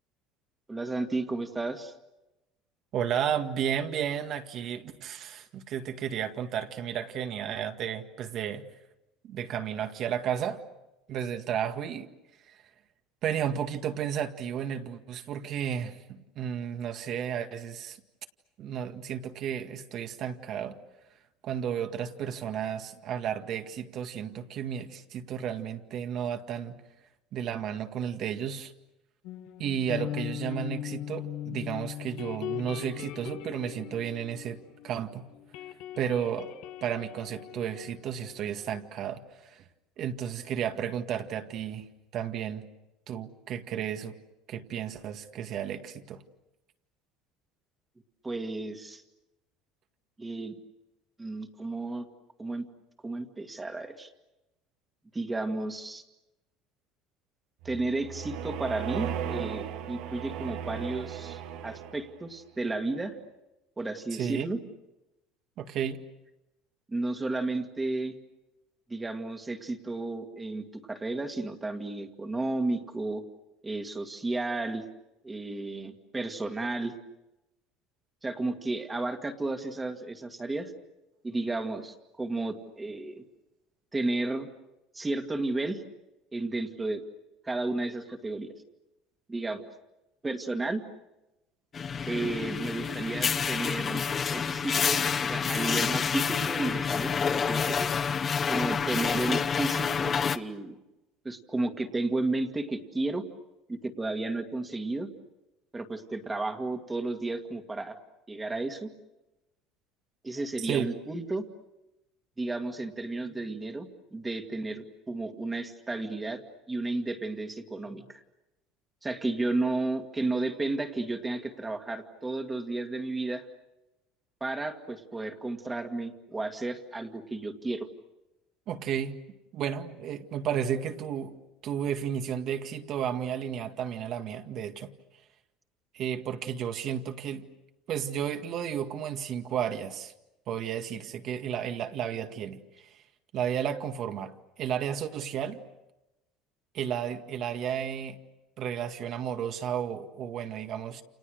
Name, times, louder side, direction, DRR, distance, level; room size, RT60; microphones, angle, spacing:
voice 1, 0.7-1.9 48.2-49.0 50.2-50.5 51.2-52.1 52.4-52.6 53.0-54.1 55.1-56.0 57.6-63.2 63.8-64.6 66.9-68.1 68.9-73.2 73.6-74.8 75.2-76.9 78.2-80.7 81.2-83.2 83.9-84.5 84.9-85.8 86.3-87.0 87.4-88.6 89.3-89.7 90.2-90.8 92.1-97.9 98.5-100.8 101.2-103.2 103.7-105.1 105.7-108.0 108.3-108.9 110.2-111.5 112.4-116.4 116.7-118.2 119.0-123.5 124.4-127.9, right 2 dB, 10° right, 6 dB, 2.1 m, -33 dB
voice 2, 2.9-8.6 9.2-10.6 11.1-12.1 12.5-12.6 13.2-18.0 18.6-20.8 21.4-26.8 27.3-28.7 29.6-34.6 34.8-35.2 36.0-36.5 36.8-39.6 40.0-41.9 42.1-42.7 43.1-44.2 44.5-46.2 64.1-64.5 65.6-66.0 110.6-110.9 128.7-129.2 129.5-131.4 131.6-134.9 135.9-137.5 137.9-140.1 140.5-143.0 143.3-145.6 146.7-148.2 148.6-151.0, right 9 dB, 45° right, 7 dB, 1.9 m, -33 dB
Laba Daba Dub (Guitar), 29.2-35.1 35.3-38.8, left 12 dB, 70° left, 1.6 m, -39 dB
sound 1, 57.6-62.3, right 8 dB, 65° right, 2.0 m, -36 dB
sound 2, 91.7-100.4, left 6 dB, 25° left, 1.0 m, -28 dB
29.5 x 29.0 x 6.5 m, 0.97 s
cardioid pair, 155°, 0 cm